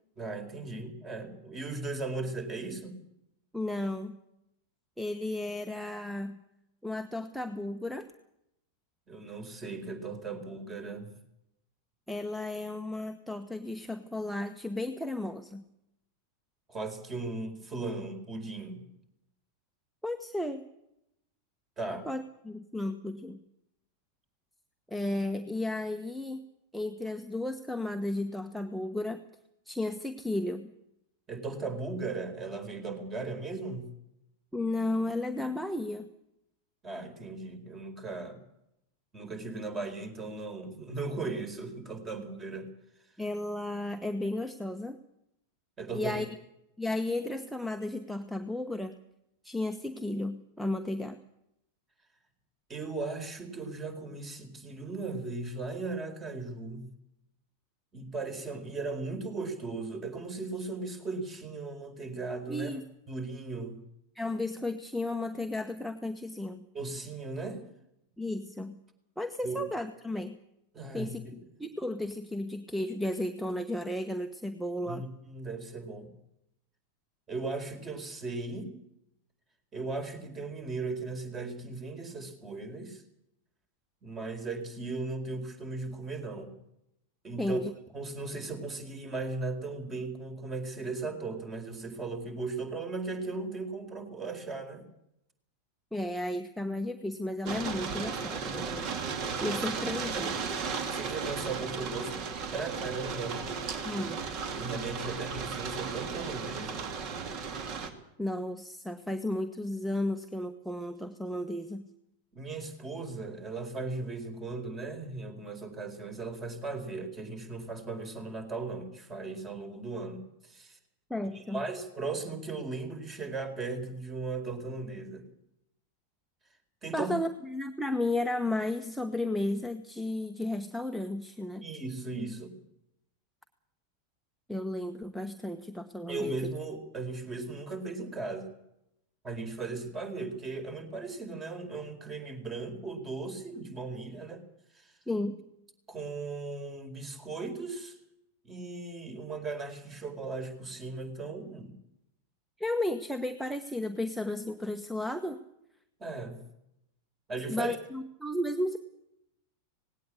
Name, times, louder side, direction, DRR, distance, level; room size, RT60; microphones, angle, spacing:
voice 1, 0.2-3.0 9.1-11.2 16.7-18.9 21.8-22.1 31.3-33.9 36.8-38.4 39.1-42.7 45.8-46.1 52.7-56.9 57.9-62.8 63.1-63.8 66.7-67.6 69.4-69.6 70.7-71.3 74.9-76.1 77.3-78.7 79.7-83.0 84.0-86.5 87.2-87.6 87.9-94.8 100.9-103.4 104.6-106.9 112.3-120.8 121.2-125.3 126.8-127.1 131.6-132.6 136.1-138.5 139.2-144.4 144.7-144.9 145.9-147.9 148.4-151.8 156.0-156.5 157.3-157.8, right 3 dB, 20° right, 8 dB, 4.4 m, -37 dB
voice 2, 3.5-4.2 5.0-6.4 6.8-8.1 12.1-15.6 20.0-20.6 22.1-23.4 24.9-26.4 26.7-29.2 29.7-30.7 34.5-36.0 43.2-45.0 45.9-46.3 46.8-48.9 49.4-51.2 62.5-62.8 64.1-66.6 68.2-68.8 69.2-70.3 70.9-75.0 87.4-87.7 95.9-98.9 99.4-100.3 103.8-104.2 108.2-111.9 121.1-121.6 126.9-131.6 134.5-136.5 145.1-145.4 152.6-155.4 157.5-158.8, left 1 dB, ahead, 10 dB, 1.1 m, -33 dB
sound 1, 97.5-107.9, right 5 dB, 40° right, 2.8 m, -35 dB
19.0 x 17.5 x 8.5 m, 0.82 s
figure-of-eight pair, 90°, 0 cm